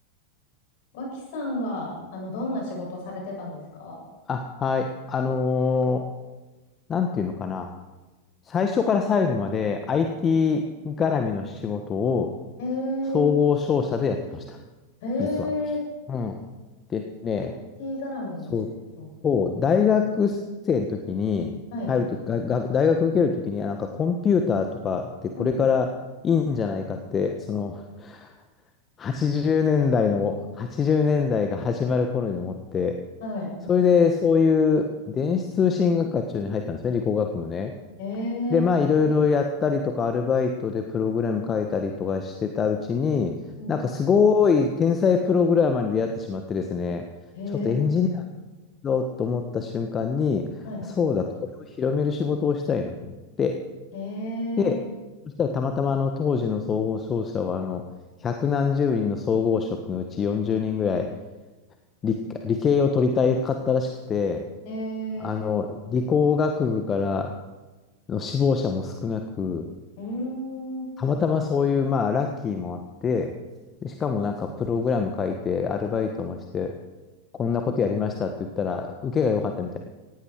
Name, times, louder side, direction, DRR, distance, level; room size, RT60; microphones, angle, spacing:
voice 1, 0.9-4.0 12.6-13.3 15.0-15.8 17.4-18.5 19.0-19.1 21.7-21.9 25.3-25.5 33.2-33.5 38.0-38.6 43.6-43.8 47.3-47.8 50.6-50.9 53.9-54.8 64.6-65.5 70.0-70.9, left 1 dB, 50° left, -1 dB, 7.7 m, -31 dB
voice 2, 4.3-6.0 6.9-7.7 8.5-12.3 13.1-14.6 15.2-15.3 16.1-16.4 16.9-17.5 18.5-18.7 19.2-20.4 20.6-21.6 21.9-25.9 26.2-28.3 29.0-33.0 33.7-37.7 38.5-43.3 43.7-47.0 47.6-48.2 48.8-50.6 51.0-53.6 54.6-54.8 55.4-57.8 58.2-61.1 62.0-64.4 65.2-67.3 68.1-69.6 71.0-73.3 73.8-76.7 77.3-79.8, left 5 dB, 25° left, 5 dB, 1.4 m, -24 dB
19.0 x 16.0 x 4.8 m, 1.2 s
figure-of-eight pair, 90°, 0 cm